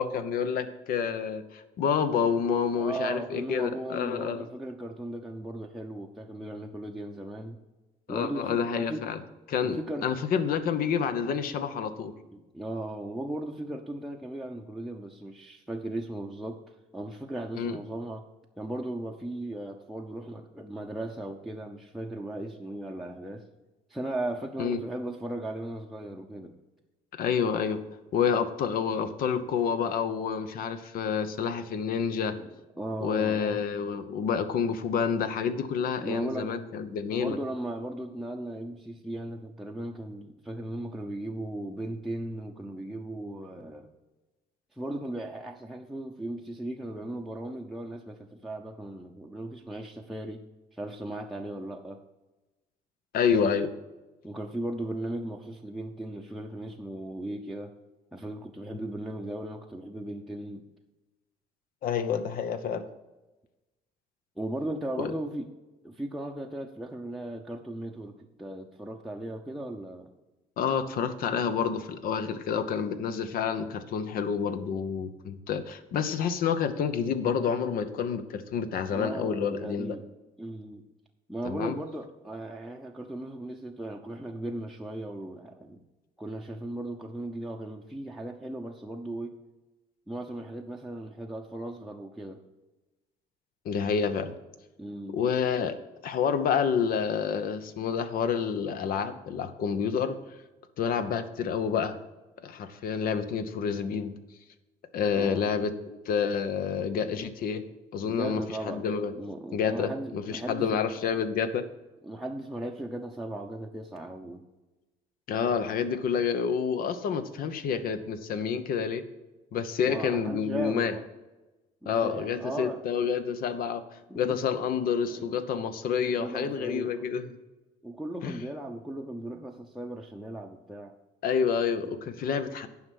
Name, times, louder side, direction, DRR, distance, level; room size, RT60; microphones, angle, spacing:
voice 1, 0.0-4.4 8.1-9.2 9.5-12.1 17.6-17.8 24.6-24.8 27.1-27.8 28.1-32.4 33.0-37.4 53.1-53.7 58.7-58.8 61.8-62.8 65.0-65.1 70.6-80.0 81.4-81.7 93.6-94.3 95.1-95.7 96.0-100.2 100.8-102.0 102.4-104.1 104.9-107.6 107.9-109.1 109.5-111.6 115.3-119.0 119.5-121.0 121.9-123.8 124.2-127.2 128.2-128.5 131.2-132.7, left 6 dB, 65° left, 11 dB, 0.9 m, -28 dB
voice 2, 2.7-7.6 8.1-9.0 9.6-10.1 12.3-16.6 16.9-18.3 18.6-23.5 23.9-26.5 32.4-33.6 36.0-36.5 37.1-43.9 44.7-50.4 50.7-52.0 54.2-57.7 58.1-60.6 64.4-65.5 65.8-70.1 78.9-80.1 80.4-80.8 81.3-85.8 86.2-89.4 90.1-92.4 94.8-95.2 105.1-105.5 108.1-108.9 109.1-110.8 112.0-114.5 119.8-121.0 121.8-122.9 124.1-124.4 125.1-125.3 126.1-127.1 127.8-130.9, right 1 dB, ahead, -1 dB, 0.7 m, -37 dB
9.7 x 5.7 x 6.2 m, 1.1 s
cardioid pair, 105°, 16 cm